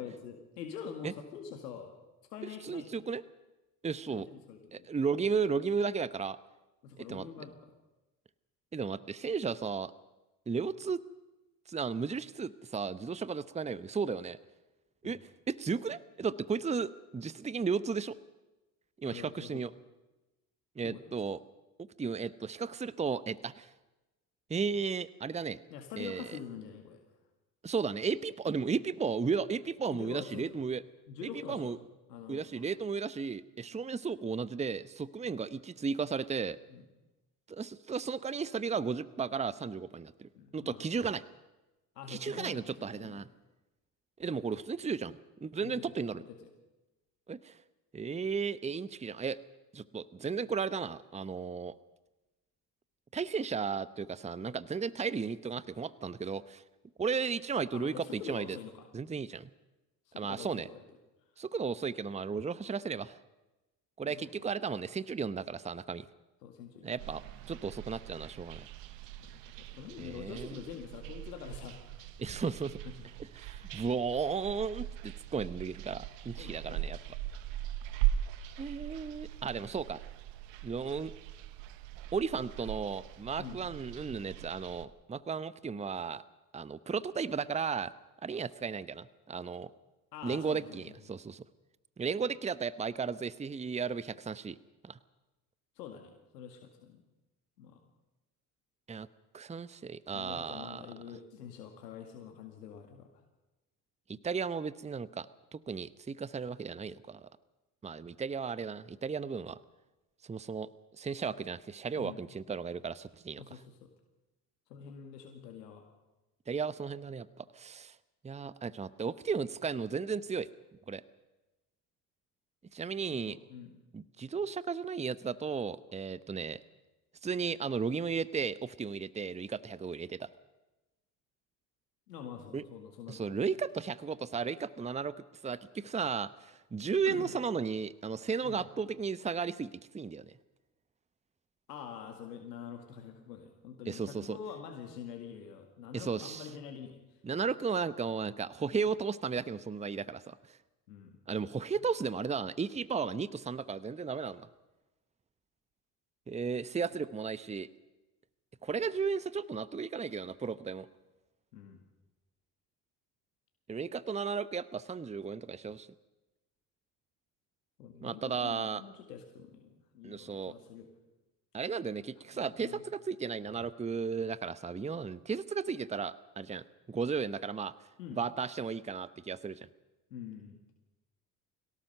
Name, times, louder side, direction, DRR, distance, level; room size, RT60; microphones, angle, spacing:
voice 1, 0.0-1.9 2.3-2.9 4.1-4.9 6.8-7.7 15.0-15.2 19.0-19.7 20.8-21.0 25.7-27.0 29.9-30.6 31.1-31.8 32.1-32.7 36.7-36.8 40.3-41.0 42.0-43.2 45.6-45.9 46.2-46.5 57.7-58.9 60.1-60.8 64.1-64.3 66.4-67.0 69.2-72.1 72.8-73.1 76.4-76.9 83.4-83.6 90.1-91.0 95.8-97.0 97.6-97.8 100.1-103.1 111.9-112.2 113.4-113.9 114.7-115.8 123.2-123.8 132.1-133.4 137.1-137.3 138.4-138.6 141.7-147.0 150.9-151.2 161.5-161.8 167.8-170.9 172.3-172.8 178.0-178.2 180.1-180.6, left 8 dB, 85° left, 4 dB, 2.0 m, -46 dB
voice 2, 2.6-3.2 3.8-4.3 4.7-6.4 7.1-7.3 8.7-9.9 10.5-11.0 11.7-14.4 15.0-18.1 19.0-19.7 20.8-21.4 22.0-23.7 24.5-25.6 26.0-26.3 27.6-30.8 31.2-31.8 32.3-36.6 37.5-41.2 42.1-43.3 44.2-46.2 47.3-47.6 47.9-49.4 49.7-51.7 53.1-56.6 57.0-58.6 58.9-59.5 60.2-60.7 61.4-63.2 64.0-66.1 66.8-68.7 70.0-70.6 72.2-72.8 73.3-77.0 78.6-80.0 80.6-81.1 82.1-86.2 86.5-87.9 88.2-89.7 90.2-91.4 92.0-94.6 94.8-95.0 98.9-99.1 99.3-100.8 104.1-105.3 105.5-107.3 107.8-109.6 110.3-110.7 111.0-113.6 116.5-118.0 118.2-120.5 120.9-121.0 122.7-123.4 123.9-126.6 127.2-130.3 132.5-132.6 133.1-135.1 135.4-140.3 143.9-144.4 145.9-146.5 147.2-150.6 151.3-154.5 156.3-157.7 158.6-160.9 163.7-165.9 168.0-168.8 170.0-170.5 171.5-177.7 178.1-179.7, right 5 dB, 15° right, 17 dB, 0.8 m, -35 dB
sound 1, 67.0-84.9, right 12 dB, 65° right, 1.2 m, -40 dB
23.0 x 17.5 x 6.7 m, 1.0 s
hypercardioid pair, 65°, 48 cm